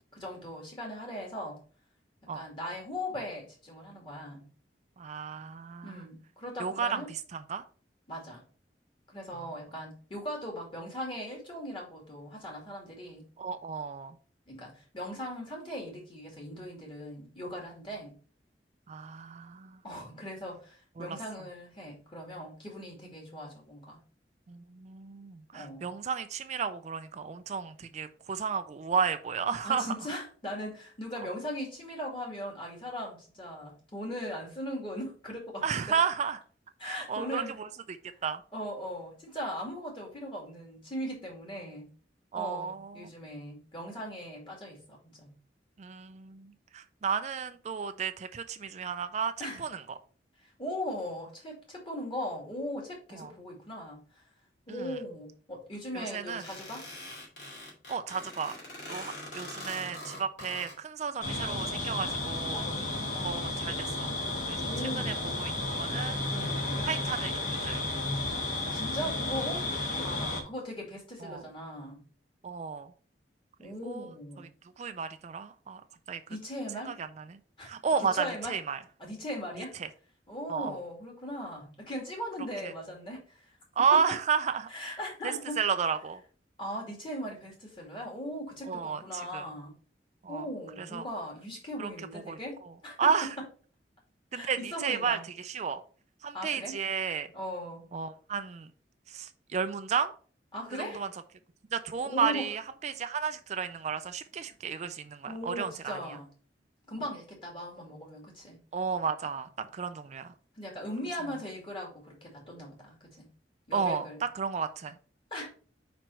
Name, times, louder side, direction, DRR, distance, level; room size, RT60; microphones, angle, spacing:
voice 1, 0.1-1.6 2.2-4.4 5.8-7.1 8.1-8.4 9.1-13.2 14.5-18.1 19.8-24.0 25.5-25.9 29.6-35.6 36.8-37.6 38.5-41.9 42.3-44.8 45.2-45.3 49.4-49.7 50.6-54.0 54.7-56.9 62.0-63.6 64.6-65.3 66.3-66.8 68.2-72.0 73.6-74.5 76.3-76.9 77.6-77.7 78.0-78.6 79.0-79.7 80.3-83.5 83.9-84.0 84.7-85.6 86.6-89.8 90.3-93.1 94.3-95.2 96.3-96.8 97.3-97.9 100.5-101.0 101.9-102.5 105.2-106.3 106.9-108.6 110.6-113.3 113.7-114.2 115.3-115.5, equal, 30° left, -2 dB, 2.5 m, -39 dB
voice 2, 5.0-6.0 6.6-7.6 9.3-9.5 13.4-14.1 18.9-19.8 21.0-21.2 24.5-29.9 35.6-36.4 36.8-38.0 38.2-38.4 42.3-43.1 45.8-49.8 53.2-53.3 54.7-55.0 55.9-56.4 57.9-58.6 58.9-62.6 63.2-64.1 64.5-64.7 65.0-65.5 65.8-66.2 66.8-67.8 71.2-71.4 72.4-72.9 73.6-74.1 74.8-75.8 76.1-76.2 76.9-77.4 77.7-78.8 79.8-79.9 80.5-80.8 82.6-82.7 83.8-84.7 85.2-86.2 88.7-89.5 90.2-90.5 90.8-91.0 91.8-91.9 92.3-92.4 93.0-93.3 94.3-95.8 96.2-97.3 97.9-98.7 99.1-100.1 100.8-101.1 101.7-106.0 108.7-110.3 113.7-114.9, right 6 dB, 40° right, 10 dB, 0.4 m, -32 dB
sound 1, 56.4-60.7, left 1 dB, 70° left, 2.6 m, -43 dB
sound 2, 61.2-70.4, left 2 dB, 45° left, 1.3 m, -32 dB
5.1 x 4.6 x 4.4 m, 0.41 s
head